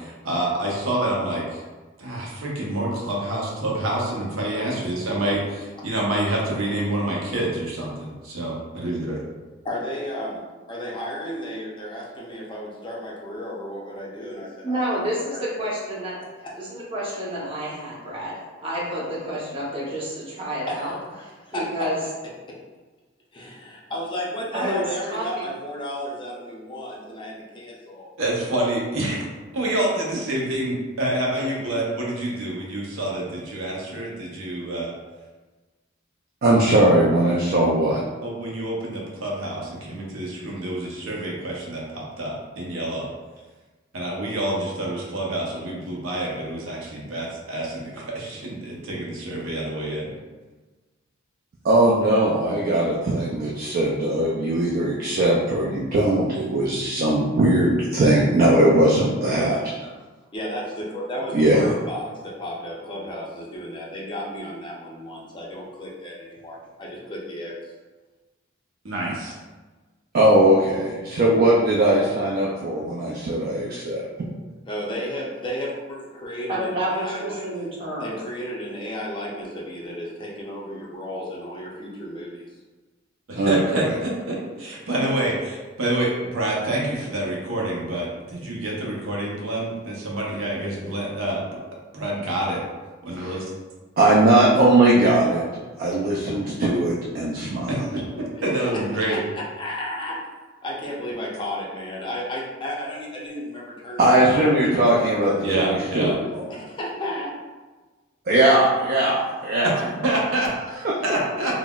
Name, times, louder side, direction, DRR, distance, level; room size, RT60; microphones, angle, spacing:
voice 1, 0.2-1.6 2.0-9.2 28.2-29.2 29.5-34.9 38.2-43.1 43.9-50.1 68.8-69.3 83.3-91.5 91.9-92.6 93.0-93.4 97.7-98.0 98.4-99.2 105.4-106.1 109.8-111.6, right 1 dB, 90° right, -3 dB, 0.7 m, -27 dB
voice 2, 9.6-14.8 15.3-15.4 20.7-21.9 23.3-28.1 60.3-67.5 74.7-77.7 78.0-82.5 98.6-98.8 99.1-100.2 100.6-104.5 105.0-105.4 106.5-107.3, equal, 25° left, -4 dB, 0.5 m, -33 dB
voice 3, 14.6-16.2 16.6-20.9 21.2-22.0 24.5-24.8 25.1-25.5 76.5-78.2, equal, 25° right, -6 dB, 0.8 m, -29 dB
voice 4, 36.4-38.0 51.6-59.6 61.3-61.7 70.1-74.0 83.4-83.9 93.2-93.3 94.0-95.4 95.8-97.7 104.0-106.4 108.3-109.7, right 1 dB, 45° right, -4 dB, 0.3 m, -19 dB
3.8 x 2.0 x 2.3 m, 1.3 s
head